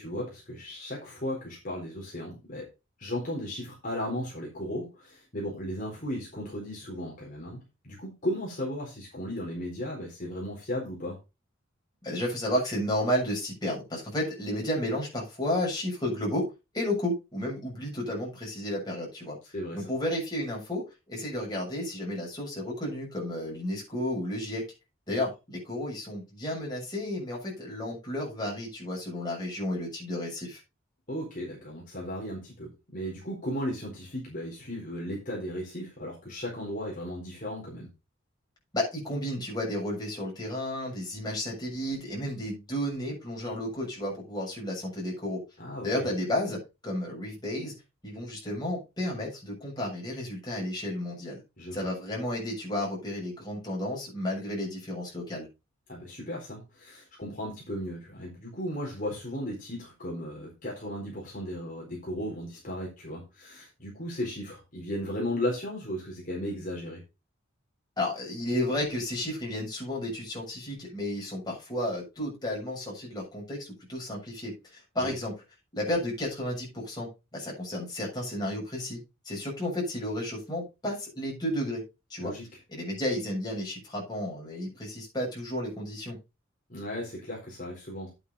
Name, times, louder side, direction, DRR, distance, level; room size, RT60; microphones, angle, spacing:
voice 1, 0.0-2.7 3.0-11.2 19.5-19.9 25.1-25.2 31.1-37.9 45.6-46.1 51.6-51.8 55.9-67.0 75.0-75.2 82.2-82.5 86.7-88.1, equal, 40° left, -3 dB, 4.2 m, -35 dB
voice 2, 12.0-16.5 16.7-19.4 19.7-24.7 25.1-30.6 38.7-45.4 45.8-47.7 48.0-51.4 51.7-55.5 68.0-75.3 75.7-79.0 79.3-81.8 82.1-82.3 82.7-86.2, left 1 dB, 20° left, -3 dB, 7.0 m, -32 dB
10.0 x 9.1 x 4.1 m, 0.27 s
head